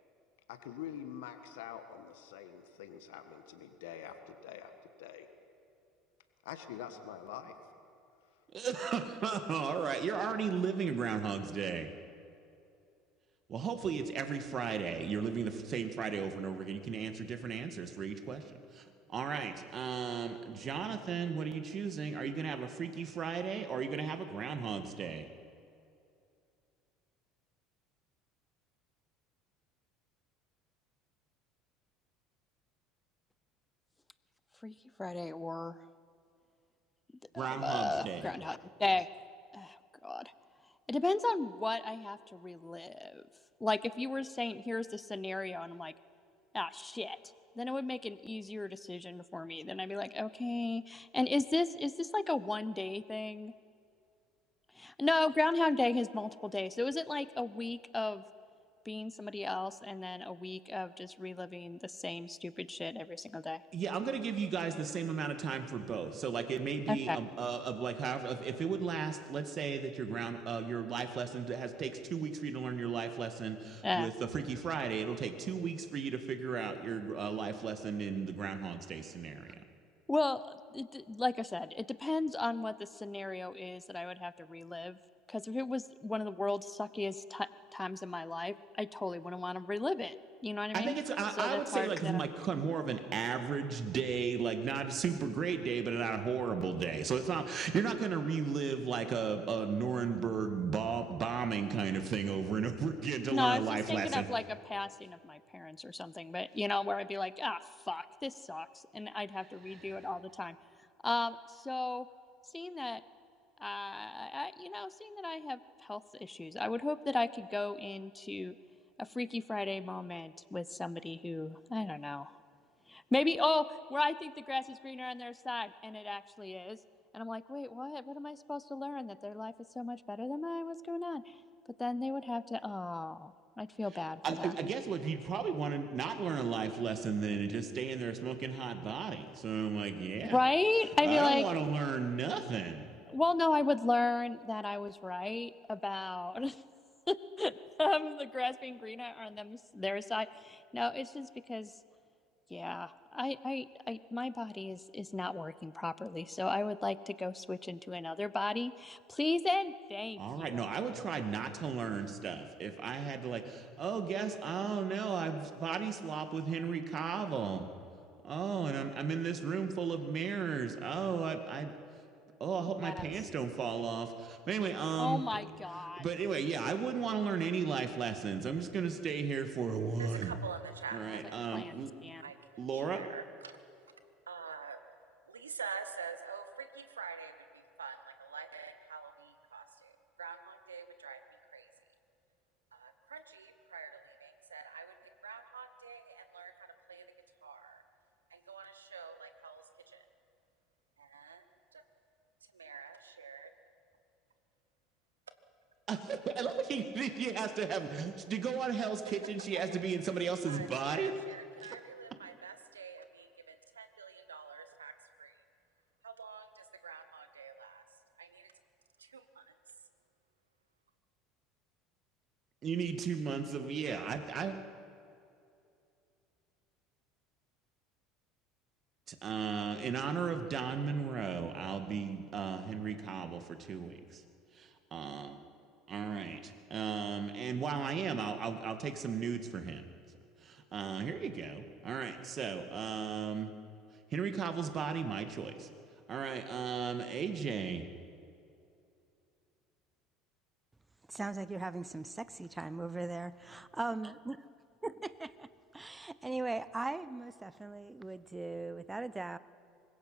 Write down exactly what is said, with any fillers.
I can really max out on the same things happening to me day after day after day. Actually, that's my life. All right, you're already living a Groundhog's Day. Well, hopefully it's every Friday. You're living the same Friday over and over again. You can answer different answers for each question. All right, um, Jonathan, what are you choosing? Are you going to have a Freaky Friday or are you going to have a Groundhog's Day? Freaky Friday or Groundhog's uh, Day. Groundhog Day. Oh, God. It depends on what I have to relive. Like, if you were saying, here's the scenario, and I'm like, ah, shit, then it would make an easier decision for me. Then I'd be like, okay. And is this is this like a one-day thing? No, Groundhog Day has multiple days. So is it like a week of being somebody else and then a week of just reliving the same stupid shit every single day? Yeah, I'm going to give you guys the same amount of time for both. So like it may be okay. a, a, a, like however if, if it would last, let's say that your ground uh, your life lesson has takes two weeks for you to learn your life lesson uh. with the Freaky Friday. It'll take two weeks for you to figure out your uh, life lesson in the Groundhog's Day scenario. Well, it, like I said, it depends on what the scenario is that I would have to relive. Because if it was one of the world's suckiest t- times in my life, I totally wouldn't want to relive it. You know what I mean? I think it's, I, so I would say like, like kind of more of an average day, like not a super great day, but not a horrible day. So it's not, you're not going to relive like a, a Nuremberg bo- bombing kind of thing over and over again to no, learn a life lesson. No, I was thinking of like a passing of my parents or something, but you know, where I'd be like, ah, fuck, this sucks. And I'd have to redo it all the time. Um, so seeing that, Uh, I, you know, seeing that I have health issues, I would hope that I could go into a Freaky Friday moment with somebody who, I don't know, maybe, oh, where I think the grass is greener on their side, and it actually is. And I'm like, wait, what? What am I supposed to learn? That their life is so much better than mine? What's going on? But then they would have to, oh, I'd feel bad for I, that. I guess what you'd probably want to not learn a life lesson then and just stay in there smoking hot body. So I'm like, yeah. Right? I'd be I don't like, want to learn nothing. Well, no, I would learn that I was right about um, the grass being greener on them their side. No, it's just because, yeah, I, I, I my body is, is not working properly, so I would like to go switch into another body. Please and thank you. All right, no, I would try not to learn stuff. If I had to like, oh, guess, oh, no, I've body swapped with Henry Cavill. Oh, and I'm, I'm in this room full of mirrors. Oh, I... I Oh, I hope my yes. pants don't fall off. But anyway, um... Oh, my God. But anyway, yeah, I wouldn't want to learn any life lessons. I'm just going to stay here for a while. There's a couple of the chat. All right, like um... plans, yeah. Laura? Uh, Lisa says, oh, Freaky Friday would be fun, like a light Halloween costume. Groundhog Day would drive me crazy. Uh, Crunchy, prior to leaving, said, I would pick Groundhog Day and learn how to play the guitar and go on a show like Hell's Kitchen. Tamara shared. I love that she, she has to have to go on Hell's Kitchen. She has to be in somebody else's body. I live my best day of being given ten billion dollars tax free. How long does the Groundhog Day last? I need it to two months. You need two months of yeah. I. I Uh, in honor of Don Monroe, I'll be uh, Henry Cavill for two weeks. Uh, all right. Um, and while I am, I'll, I'll, I'll take some nudes for him. Uh, here you go. All right. So, um, Henry Cavill's body, my choice. All right. Um, A J. Sounds like you're having some sexy time over there. Um, Anyway, I most definitely would do, without a doubt,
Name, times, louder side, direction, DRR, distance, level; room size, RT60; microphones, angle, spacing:
voice 1, 0.5-4.7 5.0-5.3 6.4-7.5 8.3-8.4, left 10 dB, 75° left, 8 dB, 1.6 m, -46 dB
voice 2, 8.5-11.9 13.5-18.8 19.1-25.3 37.4-38.3 63.7-79.5 90.7-104.3 109.7-110.0 134.2-140.4 141.0-142.9 160.2-167.7 168.2-171.7 172.4-175.2 176.0-180.3 180.9-181.9 182.6-183.0 205.9-211.1 222.6-224.5 229.1-234.2 234.6-235.4 235.9-239.8 240.4-243.5 244.1-245.7 246.1-247.9, right 6 dB, 40° right, 7 dB, 2.1 m, -35 dB
voice 3, 35.0-35.8 37.3-39.1 39.5-40.3 40.9-43.2 43.6-45.9 46.5-47.2 47.6-53.5 54.8-58.2 58.9-63.6 66.9-67.2 73.8-74.1 80.1-85.0 85.3-90.1 90.4-91.0 91.4-92.2 103.3-107.6 107.9-108.7 108.9-110.6 111.0-112.1 112.5-113.0 113.6-118.5 119.0-122.3 122.9-126.8 127.1-131.3 131.8-134.7 140.3-141.5 143.1-146.6 147.1-151.7 152.5-160.7 172.8-173.0 175.0-176.0 181.5-181.7 182.0-182.2, left 2 dB, 15° left, 16 dB, 0.8 m, -35 dB
voice 4, 180.0-181.4 182.2-182.4 182.7-183.6 184.3-184.8 185.3-191.2 191.5-191.7 192.7-194.9 195.2-197.0 197.4-197.8 198.3-200.0 201.0-201.4 201.7-201.8 202.5-203.5 209.0-209.3 210.0-215.4 216.0-218.5 219.0-219.5, right 6 dB, 90° right, 12 dB, 1.0 m, -47 dB
voice 5, 251.1-254.5 254.8-259.4, right 2 dB, 15° right, 16 dB, 0.8 m, -40 dB
25.0 x 20.5 x 5.8 m, 2.5 s
hypercardioid pair, 70°, 0 cm